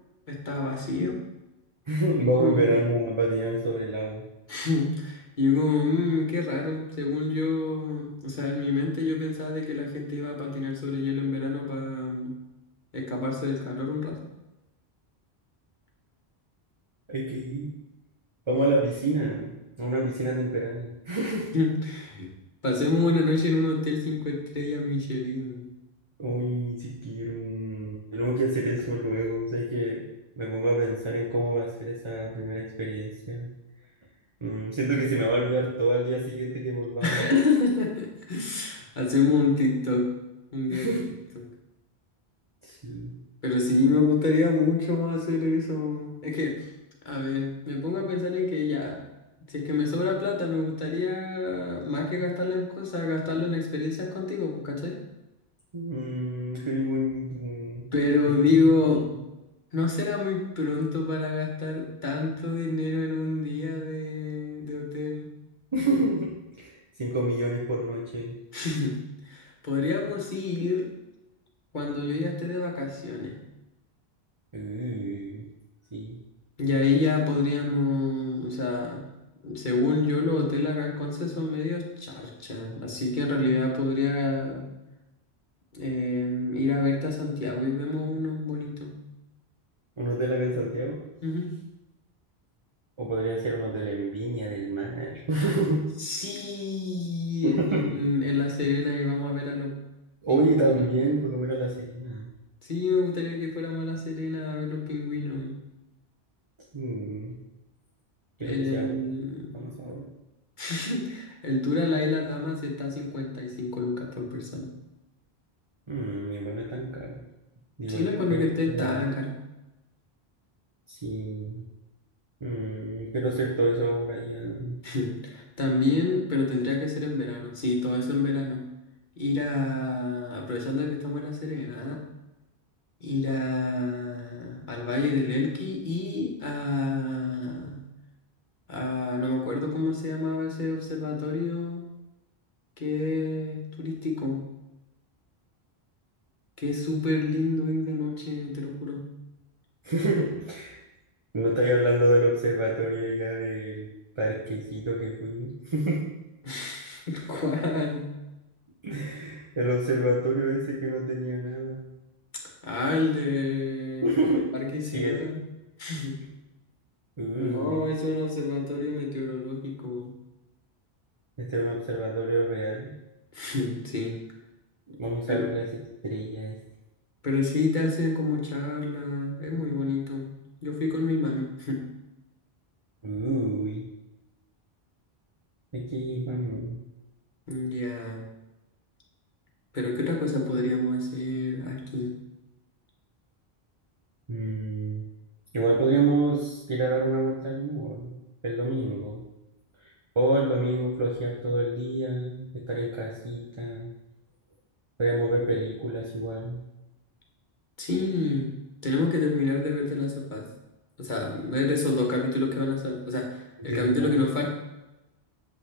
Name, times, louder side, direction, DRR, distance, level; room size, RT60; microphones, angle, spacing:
voice 1, 0.3-1.2 2.1-2.7 4.5-12.3 12.9-14.2 21.5-22.3 22.6-25.7 37.0-40.1 40.5-41.0 41.3-41.5 43.4-46.7 47.0-49.0 49.4-55.0 57.9-59.1 59.7-65.3 68.5-69.0 69.3-70.9 71.7-73.4 76.6-79.1 79.4-84.7 85.7-89.0 91.2-91.6 95.3-95.6 96.0-99.7 100.3-100.4 100.7-100.8 102.6-105.6 108.4-109.7 110.6-114.7 117.9-119.4 124.8-128.6 129.2-132.1 133.0-137.8 138.7-141.8 142.8-144.5 146.6-149.1 156.4-158.1 162.6-164.2 164.5-165.4 165.8-166.2 167.4-170.1 173.3-174.2 175.3-175.5 177.2-180.3 180.6-181.8 187.5-188.2 189.7-192.1 207.8-208.5 208.8-210.5 211.0-214.4, left 3 dB, 50° left, 0 dB, 1.2 m, -28 dB
voice 2, 1.9-4.2 17.1-17.7 18.5-19.5 19.8-21.5 26.2-30.0 30.4-33.5 34.4-37.2 40.7-41.1 42.6-43.1 55.7-57.9 58.3-58.4 59.1-59.2 65.7-66.3 66.6-66.7 67.0-68.3 74.5-75.5 75.9-76.2 90.0-91.0 93.0-95.8 97.4-97.9 100.2-102.3 106.7-107.4 108.4-109.0 109.5-110.1 115.9-117.2 117.8-119.1 120.9-121.7 122.4-124.8 149.8-150.8 151.3-153.9 154.2-156.0 158.8-161.8 164.0-164.5 164.9-165.3 167.2-167.9 171.4-172.9 174.9-175.7 176.0-176.6 183.0-183.8 185.7-186.8 194.3-195.1 195.5-198.1 198.4-199.2 200.2-203.9 205.0-206.6 213.7-214.3, right 1 dB, 30° right, -2 dB, 0.8 m, -27 dB
7.5 x 5.4 x 3.3 m, 0.96 s
omnidirectional pair, 1.1 m